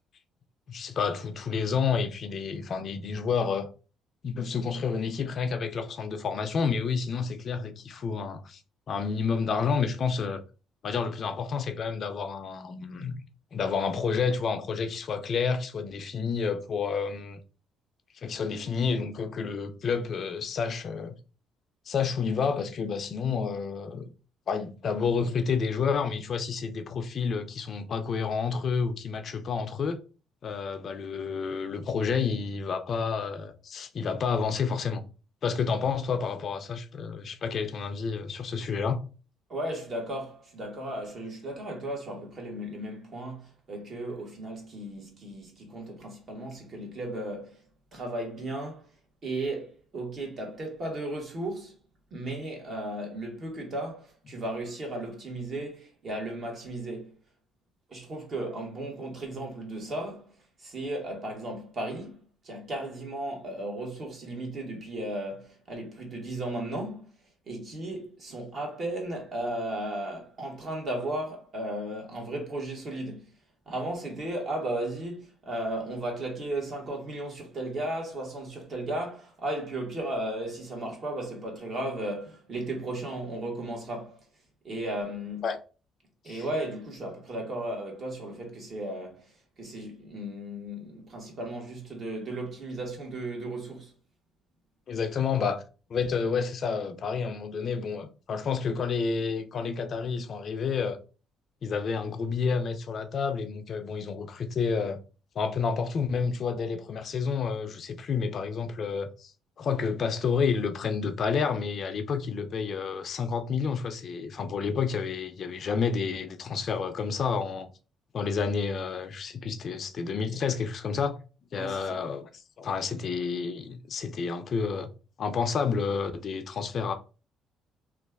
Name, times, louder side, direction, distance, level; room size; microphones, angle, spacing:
voice 1, 0.7-3.7 4.2-8.6 8.9-10.4 10.8-13.2 13.5-17.4 18.2-21.2 21.9-24.1 24.5-30.0 30.4-35.1 35.4-39.0 85.4-85.6 86.3-86.5 94.9-95.6 95.9-101.0 101.6-105.0 105.4-109.3 109.6-117.7 118.1-121.2 121.5-122.3 122.6-124.9 125.2-126.9, left 5 dB, 50° left, 0.4 m, -30 dB
voice 2, 39.5-47.6 47.9-48.8 49.2-51.8 52.1-57.1 57.9-67.2 67.5-73.3 73.7-84.2 84.6-85.5 86.2-93.9 121.6-122.0, right 1 dB, 45° right, 1.4 m, -35 dB
3.1 x 2.4 x 3.4 m
cardioid pair, 95°, 0 cm